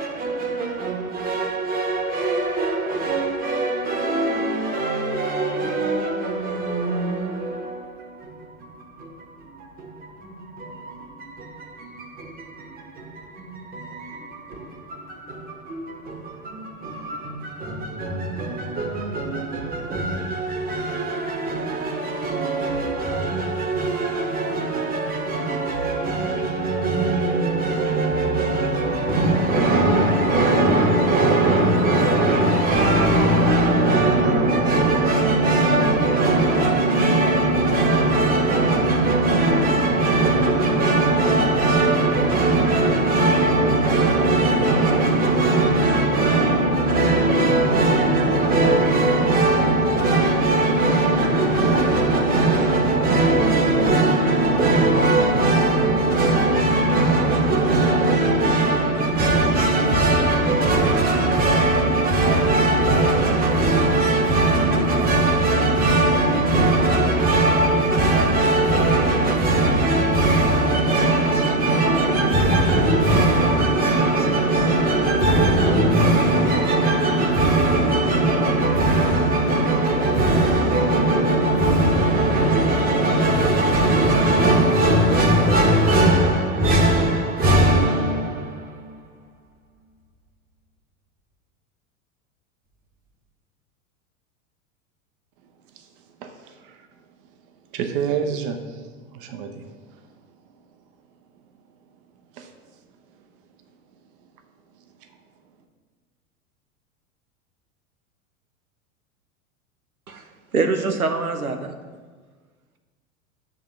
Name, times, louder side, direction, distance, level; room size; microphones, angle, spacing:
voice 1, 0.0-89.0, right 2 dB, 20° right, 1.1 m, -20 dB
voice 2, 95.7-97.0 97.4-100.1 101.5-101.6 102.3-102.5 103.1-103.2 103.5-103.6 105.0-105.1, right 7 dB, 40° right, 0.7 m, -32 dB
voice 3, 110.5-111.7, right 3 dB, 85° right, 0.8 m, -24 dB
7.5 x 3.7 x 6.0 m
figure-of-eight pair, 90°, 42 cm